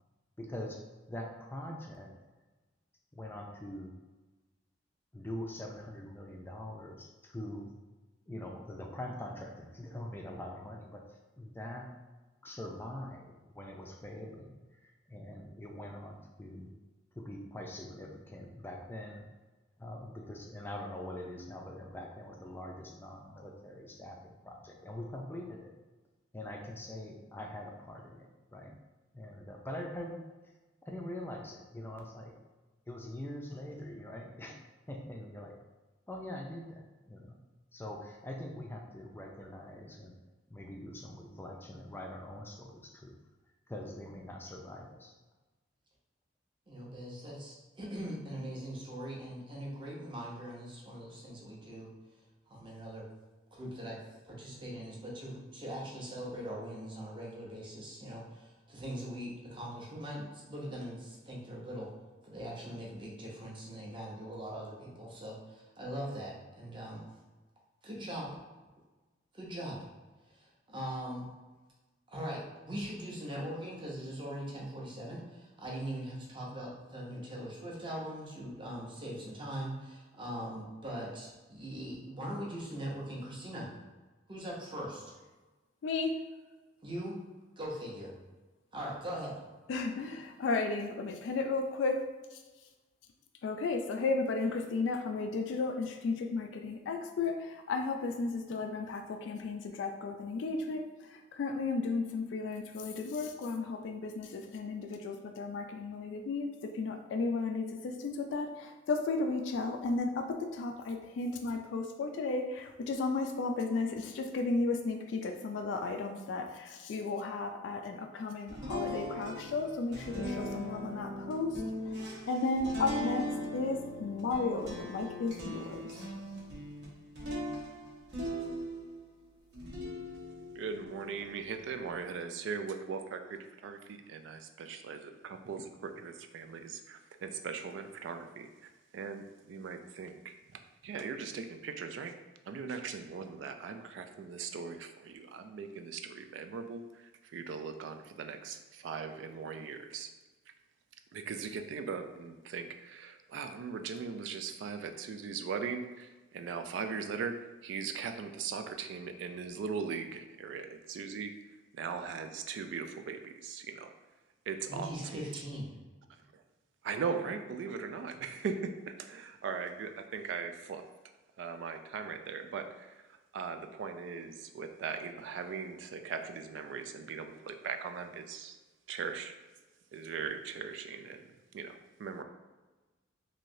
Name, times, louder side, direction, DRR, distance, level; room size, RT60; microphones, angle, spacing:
voice 1, 0.4-0.8 1.1-2.1 3.1-3.9 5.1-7.7 8.3-11.9 12.4-16.7 17.1-19.2 19.8-25.7 26.3-28.7 29.1-30.2 30.8-32.3 32.9-34.6 34.9-35.6 36.1-37.4 37.7-40.1 40.5-43.2 43.7-45.1, left 1 dB, 10° left, 1 dB, 0.4 m, -43 dB
voice 2, 46.7-51.9 52.5-53.1 53.5-61.9 62.2-67.0 67.8-68.4 69.3-69.9 70.3-71.3 72.1-83.7 84.3-85.1 86.8-87.2 87.6-88.2 88.7-89.4 164.7-165.8, equal, 25° right, -3 dB, 0.7 m, -41 dB
voice 3, 85.8-86.1 89.7-92.0 93.4-100.9 101.1-122.0 122.3-125.8, left 3 dB, 85° left, 5 dB, 0.3 m, -34 dB
sound 1, 118.5-129.1 129.5-131.9, equal, 65° right, 0.9 m, -40 dB
voice 4, 130.6-140.3 140.8-142.1 142.5-150.1 151.1-157.4 157.6-161.3 161.7-163.9 164.5-165.2 166.3-166.4 166.8-170.8 171.4-172.9 173.3-178.6 178.9-179.4 179.9-181.2 181.5-182.2, right 6 dB, 85° right, 7 dB, 0.3 m, -39 dB
3.1 x 2.7 x 2.6 m, 1.2 s
head